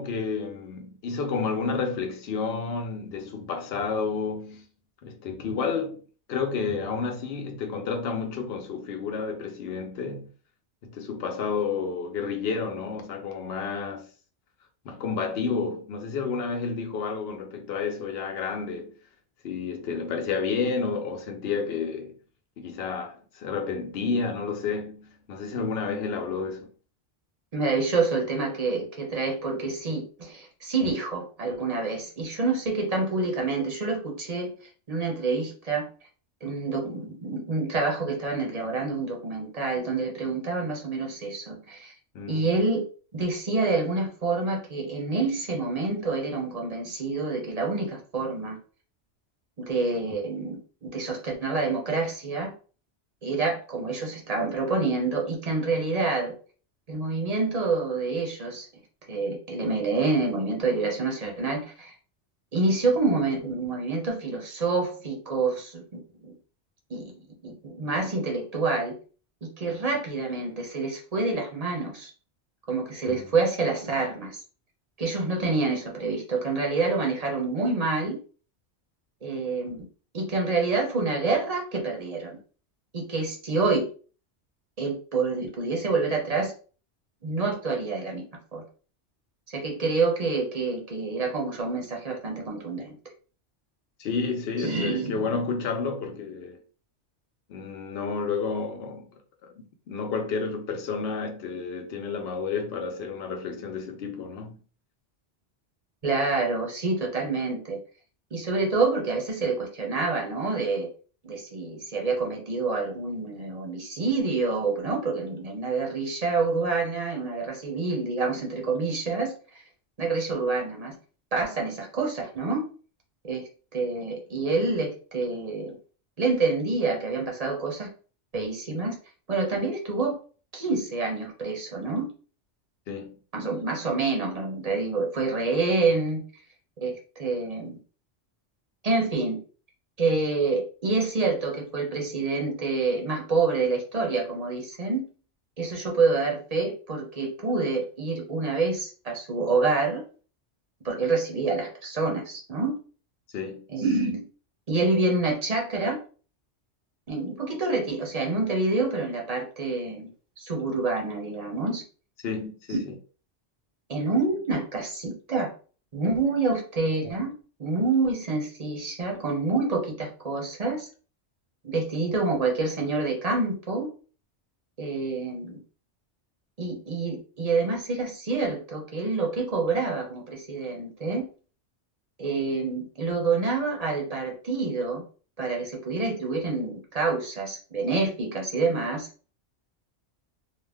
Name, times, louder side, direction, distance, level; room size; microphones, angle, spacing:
voice 1, 0.0-4.7 5.0-6.0 6.3-10.3 10.8-14.1 14.8-18.9 19.4-22.1 22.6-26.7 42.1-42.5 73.1-73.3 94.0-96.6 97.5-99.1 99.4-104.6 132.9-133.1 153.3-153.6 162.2-162.9, left 5 dB, 65° left, 0.8 m, -30 dB
voice 2, 27.5-34.5 34.9-35.9 36.4-41.9 42.3-42.8 43.1-48.6 49.6-52.5 53.2-56.4 56.9-58.7 59.1-61.9 62.5-66.3 66.9-68.9 69.4-72.1 72.7-74.4 75.0-78.2 79.2-79.9 80.1-82.4 82.9-83.9 84.8-86.5 87.2-88.2 88.5-88.6 89.5-93.0 94.6-95.4 106.0-107.8 108.3-110.9 111.2-119.3 120.0-121.0 121.3-122.6 123.2-125.8 126.2-127.9 128.3-129.0 129.3-130.2 130.5-132.1 133.3-136.2 136.8-137.8 138.8-139.4 140.0-145.0 145.6-150.0 150.8-152.8 153.7-154.2 154.7-156.0 157.1-160.1 160.4-161.8 162.7-162.8 163.9-165.5 165.9-167.3 167.6-170.9 171.6-173.9 174.8-175.6 176.6-181.2 182.2-185.0 185.4-189.1, right 3 dB, 40° right, 0.7 m, -27 dB
2.5 x 2.2 x 3.3 m
omnidirectional pair, 1.2 m